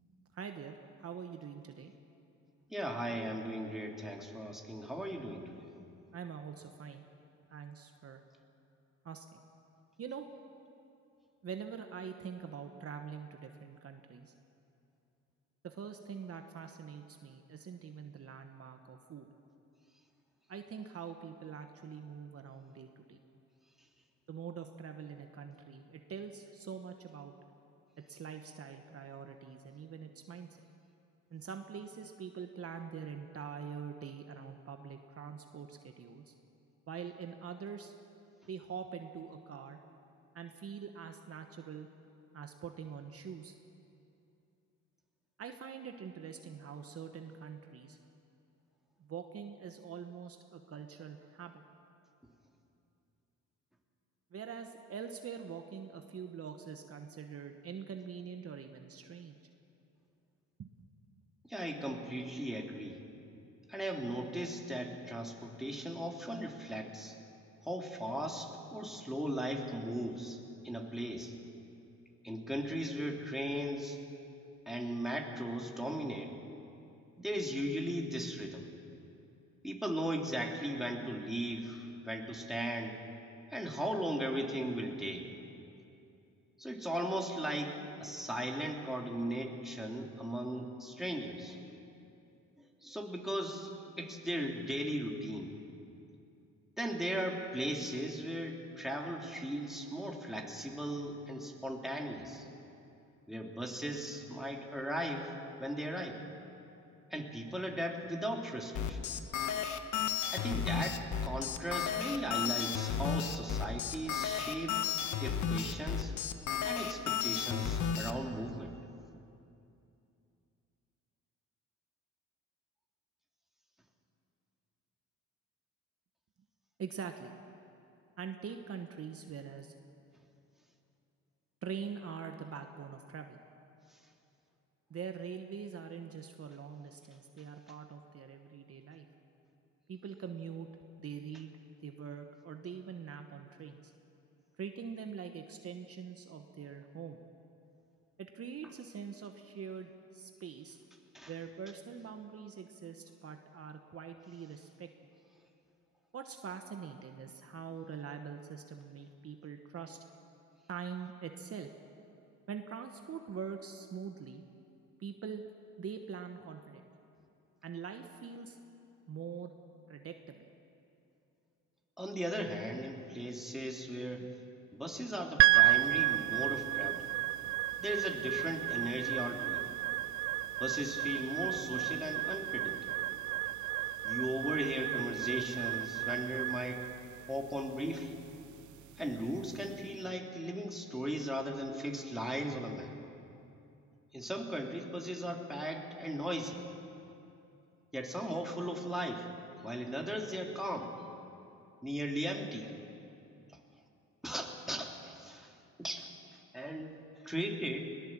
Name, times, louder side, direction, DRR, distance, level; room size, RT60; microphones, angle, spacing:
voice 1, 0.3-1.9 6.1-7.0 7.5-8.2 9.0-9.4 10.0-10.3 11.4-14.3 15.6-19.3 20.5-23.2 24.3-27.3 28.1-30.5 31.3-36.3 36.9-37.9 38.5-39.8 40.3-41.9 42.3-43.5 45.4-48.0 49.0-51.6 54.3-59.4 60.6-60.7 126.8-127.3 128.2-129.7 131.6-133.4 134.9-139.1 139.9-140.7 141.0-141.6 141.8-143.9 144.6-147.2 148.2-150.8 151.3-155.1 156.1-160.0 160.7-161.7 162.5-164.4 165.0-165.4 165.8-166.8 167.6-168.6 169.1-169.5 169.9-170.5, right 7 dB, 50° right, 6 dB, 1.2 m, -44 dB
voice 2, 2.7-5.6 61.5-63.0 63.7-67.2 67.6-70.4 70.6-71.3 72.2-74.0 74.7-76.4 77.2-78.7 79.6-83.0 83.5-85.3 86.6-91.6 92.6-93.7 94.0-95.5 96.8-102.5 103.3-105.3 105.6-106.2 107.1-109.0 110.3-114.8 115.2-116.1 116.6-118.7 133.9-134.0 151.1-151.3 172.0-174.2 174.7-177.1 177.8-179.6 180.6-182.9 184.0-186.8 187.3-188.2 189.0-192.9 194.1-196.6 197.9-199.3 199.6-200.9 201.8-202.7 204.2-205.5 205.8-206.1 206.5-207.0 207.2-207.9, equal, ahead, 0 dB, 2.9 m, -37 dB
sound 1, 108.7-118.1, left 8 dB, 70° left, 1.3 m, -33 dB
sound 2, 175.4-189.8, right 17 dB, 75° right, 0.5 m, -32 dB
21.0 x 18.5 x 7.5 m, 2.7 s
cardioid pair, 90°, 30 cm